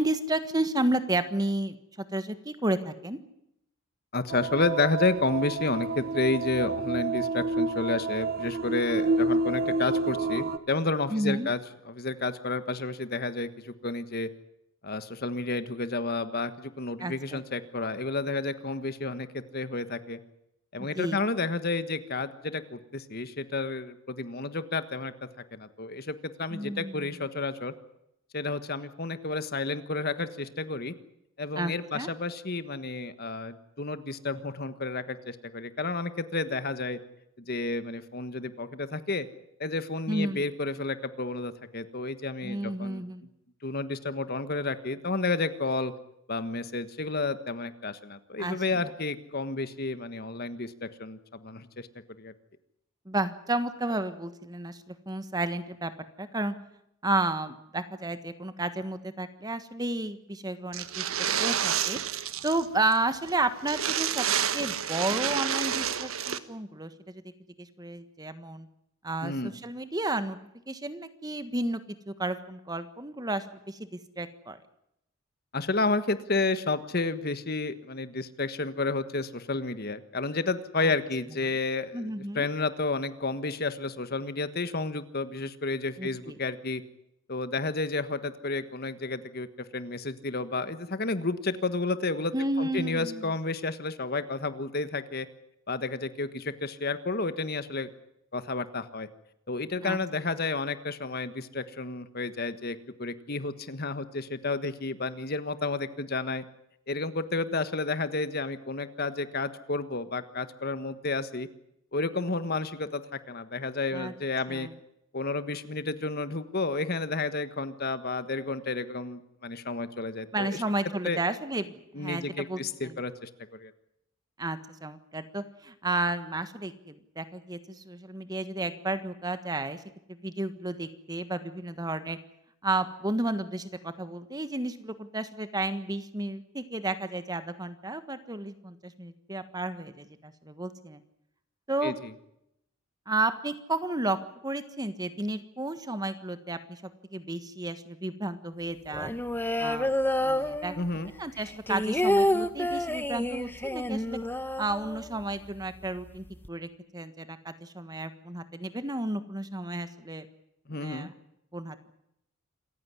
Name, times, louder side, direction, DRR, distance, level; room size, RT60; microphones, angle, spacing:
voice 1, 0.0-3.2 11.1-11.5 17.0-17.4 20.8-21.2 26.5-27.1 31.6-32.1 40.1-40.4 42.4-43.3 48.4-48.8 53.0-55.9 56.2-56.5 57.0-61.0 61.4-62.0 62.4-64.3 64.5-67.2 67.6-68.7 69.0-70.4 70.7-71.8 72.1-74.6 80.8-80.9 81.9-82.5 86.0-86.4 92.3-93.3 99.8-100.0 113.9-114.1 114.5-114.7 120.3-122.9 124.4-129.8 130.1-132.2 132.6-141.0 141.7-141.9 143.1-146.8 147.1-149.1 149.6-149.9 150.2-150.8 151.2-154.2 154.6-160.2 160.7-161.1 161.5-161.9, right 2 dB, 20° right, 11 dB, 1.5 m, -32 dB
voice 2, 4.1-11.6 11.8-14.3 14.8-20.2 20.7-25.1 25.5-27.7 28.3-30.9 31.4-37.0 37.4-39.3 39.6-43.0 43.6-45.9 46.3-51.9 52.2-52.3 69.2-69.5 75.5-86.8 87.3-89.5 89.7-95.3 95.7-97.9 98.3-99.1 99.5-106.4 106.9-111.5 111.9-113.0 113.3-114.7 115.1-120.6 121.0-121.2 121.9-123.3 123.6-123.7 141.8-142.1 150.7-151.1 160.7-161.1, left 3 dB, 45° left, 12 dB, 1.5 m, -31 dB
sound 1, 4.3-10.6, right 2 dB, 45° right, 1.3 m, -29 dB
sound 2, 60.7-62.7 62.9-63.0 63.3-63.4 63.6-66.4, right 9 dB, 80° right, 1.4 m, -29 dB
sound 3, 148.9-151.1 151.4-155.3 155.6-155.7 156.0-156.5, left 1 dB, 10° left, 1.0 m, -28 dB
27.5 x 15.0 x 9.8 m, 0.80 s
head